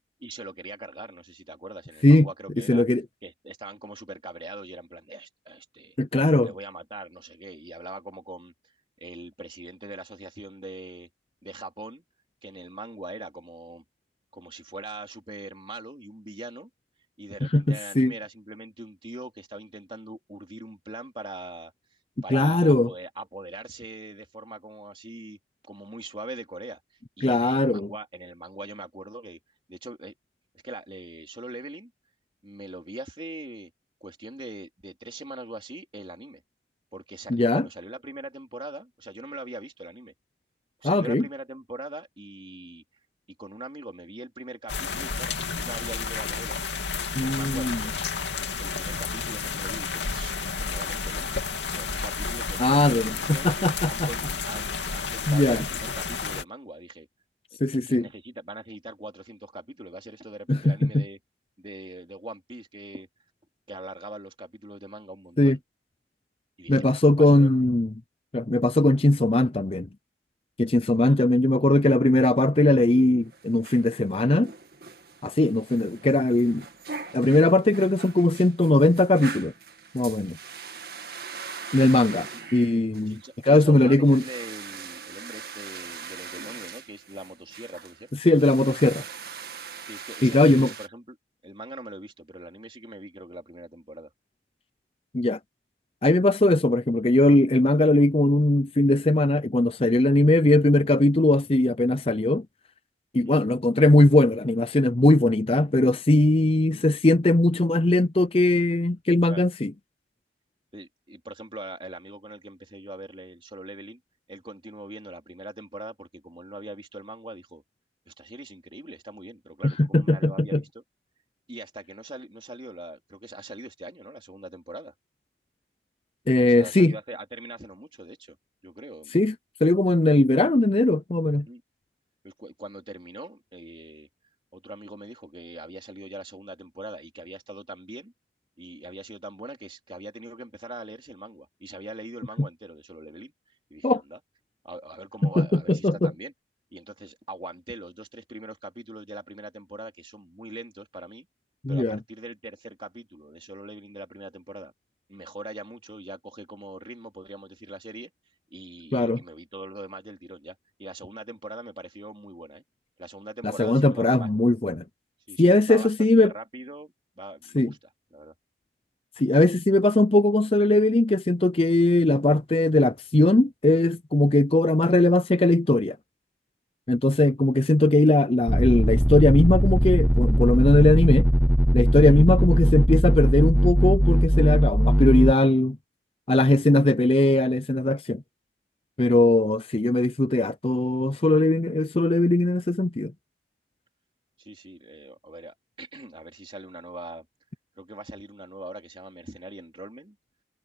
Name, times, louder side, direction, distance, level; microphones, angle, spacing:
voice 1, 0.2-2.8 3.2-6.0 6.4-11.1 11.4-12.0 12.4-13.8 14.3-16.7 17.2-21.7 22.2-25.4 25.7-26.8 27.2-29.4 29.7-30.1 30.6-31.9 32.4-33.7 34.0-36.4 36.9-40.1 40.8-42.8 43.4-46.6 47.1-48.0 48.6-53.5 53.9-57.1 57.5-61.2 61.6-63.1 63.7-65.6 66.6-67.0 67.3-67.5 71.0-71.2 75.4-75.5 82.3-82.4 83.1-88.1 89.8-91.2 91.4-94.1 103.2-103.4 109.3-109.5 110.7-114.0 114.3-117.6 118.1-120.8 121.5-124.9 126.4-128.4 128.6-129.2 131.5-131.6 132.2-134.1 134.5-138.1 138.6-143.3 143.7-144.2 144.6-146.3 146.7-151.3 151.7-154.7 155.1-158.1 158.5-162.6 163.0-164.3 165.3-168.3 182.1-182.2 194.4-197.2 197.8-200.2, right 2 dB, 30° right, 3.3 m, -41 dB
voice 2, 2.7-3.0 6.0-6.5 17.4-18.1 22.3-22.9 27.2-27.9 37.3-37.7 40.8-41.2 47.2-47.8 52.6-53.2 53.4-54.1 55.3-55.6 57.6-58.0 60.5-61.0 65.4-65.6 66.7-67.9 68.3-69.9 70.6-74.5 75.2-76.6 77.1-79.5 79.9-80.4 81.7-84.2 88.2-89.0 90.2-90.7 95.1-95.4 96.0-102.4 103.1-109.7 119.6-120.6 126.3-126.9 129.1-129.3 129.6-131.5 143.8-144.0 145.4-146.1 151.6-152.0 158.9-159.2 163.4-164.8 165.4-166.3 167.5-167.7 169.2-176.0 176.9-181.3 181.7-185.8 186.3-188.2 189.0-193.1, left 2 dB, 30° left, 0.6 m, -20 dB
sound 1, 44.7-56.4, left 5 dB, 90° left, 2.7 m, -31 dB
sound 2, 73.2-90.9, right 5 dB, 60° right, 2.0 m, -41 dB
sound 3, 178.5-185.3, equal, 5° right, 0.7 m, -19 dB
head